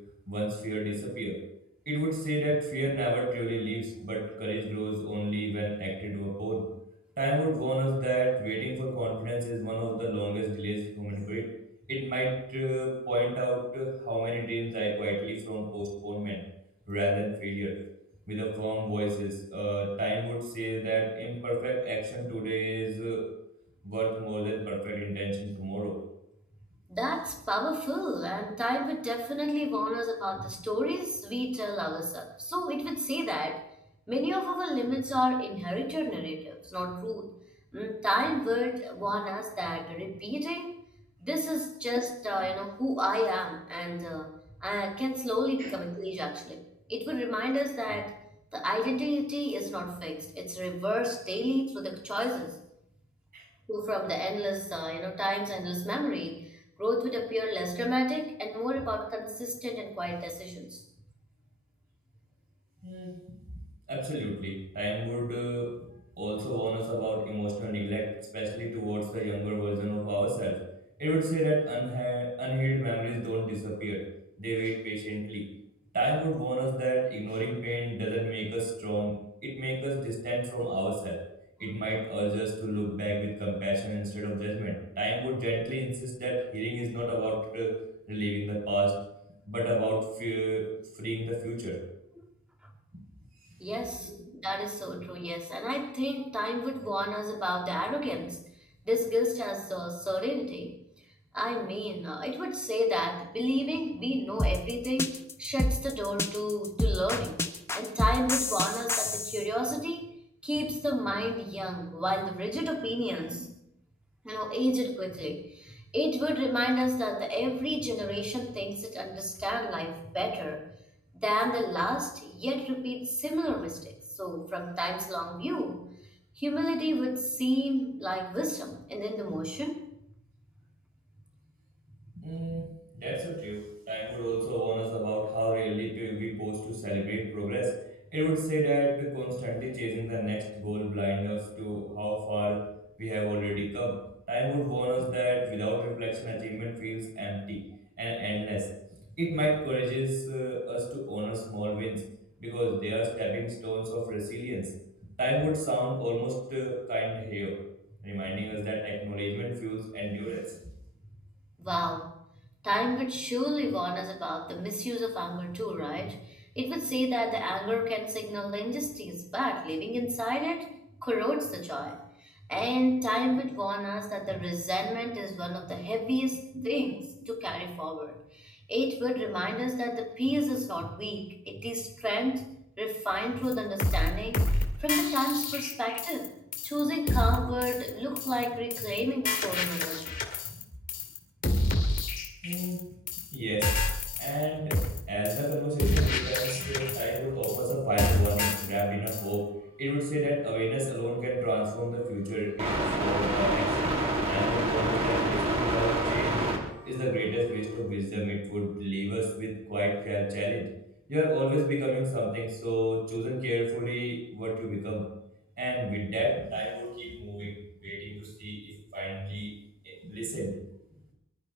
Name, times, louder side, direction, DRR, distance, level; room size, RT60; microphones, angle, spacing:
voice 1, 0.3-1.4 1.9-6.7 7.2-11.5 11.9-16.4 16.9-17.7 18.3-23.3 23.8-26.0 29.7-29.8 45.6-45.7 53.3-53.4 62.8-63.2 63.9-65.8 66.2-70.6 71.0-74.0 74.4-75.4 75.9-79.2 79.4-81.2 81.6-87.7 88.1-88.9 89.5-90.7 91.0-91.8 94.0-94.3 132.2-132.7 132.9-137.8 138.1-142.7 143.0-144.0 144.3-147.6 148.0-148.7 149.2-152.0 152.4-154.7 155.2-157.6 158.0-160.4 176.5-176.6 192.4-192.9 193.3-193.7 194.2-199.5 199.8-203.9 204.3-206.5 206.8-210.7 211.1-215.0 215.6-217.6 217.8-219.5 219.8-220.6, right 1 dB, 45° right, 1 dB, 7.7 m, -31 dB
voice 2, 26.9-33.6 34.1-37.3 37.7-40.8 41.2-44.3 44.6-46.6 46.9-48.1 48.5-52.5 53.7-60.8 93.6-98.4 98.8-100.7 101.3-105.1 105.4-107.5 107.7-110.1 110.4-113.5 114.2-120.7 121.1-125.8 126.4-129.8 161.6-162.1 162.6-170.7 171.0-176.9 177.3-182.5 182.8-184.4 184.8-186.3 186.6-190.2, equal, 5° right, 1 dB, 3.1 m, -31 dB
sound 1, 104.4-109.4, left 1 dB, 15° left, 1.2 m, -29 dB
sound 2, 183.5-183.6 183.8-184.1 184.3-184.6 184.9-186.3 186.5-186.8 187.1-187.4 187.6-187.9 188.2-188.4 188.7-189.0 189.3-190.6 190.9-191.2 191.4-192.8 193.1-193.3 193.6-194.4 194.7-195.0 195.3-195.5 195.8-197.2 197.4-197.7 198.0-198.8 199.1-199.4, left 2 dB, 45° left, 2.5 m, -28 dB
sound 3, 202.6-207.8, right 1 dB, 30° right, 4.0 m, -29 dB
24.0 x 13.0 x 4.6 m, 0.77 s
head